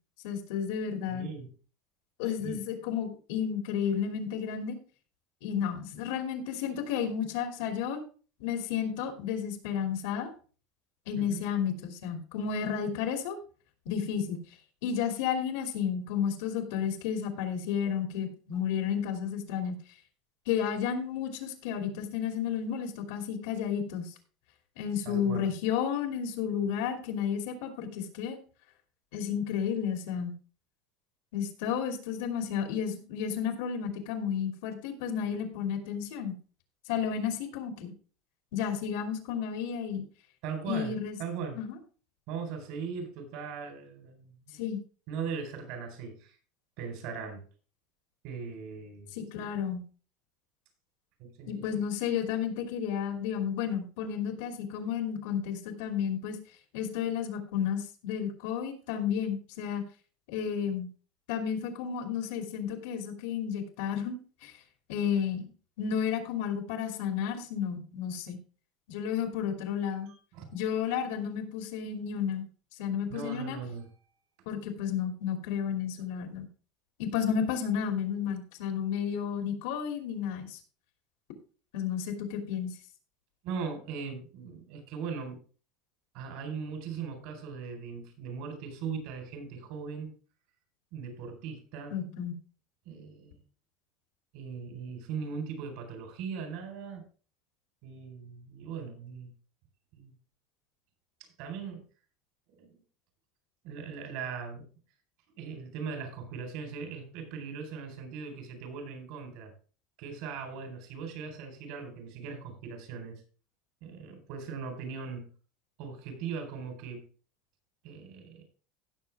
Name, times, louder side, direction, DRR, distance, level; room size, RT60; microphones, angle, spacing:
voice 1, 0.2-1.3 2.2-4.8 5.4-8.0 8.4-10.3 11.1-13.4 13.9-14.4 14.8-19.8 20.5-24.1 24.8-28.4 29.1-30.4 31.3-36.4 36.9-37.9 38.5-40.0 40.7-41.2 41.5-41.7 44.6-44.8 49.1-49.8 51.5-56.4 56.7-59.8 60.3-60.9 61.3-64.5 64.9-65.5 65.8-68.4 68.9-70.1 70.5-72.4 72.8-73.6 74.5-76.5 77.0-80.6 81.7-82.7 91.9-92.4, left 8 dB, 75° left, 5 dB, 2.7 m, -32 dB
voice 2, 1.1-1.5 2.4-2.6 11.2-11.4 25.0-25.5 40.4-41.6 42.3-44.6 45.1-46.4 46.8-47.4 48.2-49.1 51.2-51.7 70.1-70.5 73.1-73.9 83.4-85.4 86.1-90.1 90.9-92.0 92.9-93.4 94.3-97.1 97.8-99.3 99.9-100.1 101.2-101.8 102.6-102.7 103.6-104.6 105.3-109.5 110.0-113.2 113.8-115.3 115.8-117.0 117.8-118.4, right 6 dB, 60° right, 5 dB, 4.1 m, -39 dB
16.0 x 6.8 x 3.5 m, 0.38 s
cardioid pair, 155°, 0 cm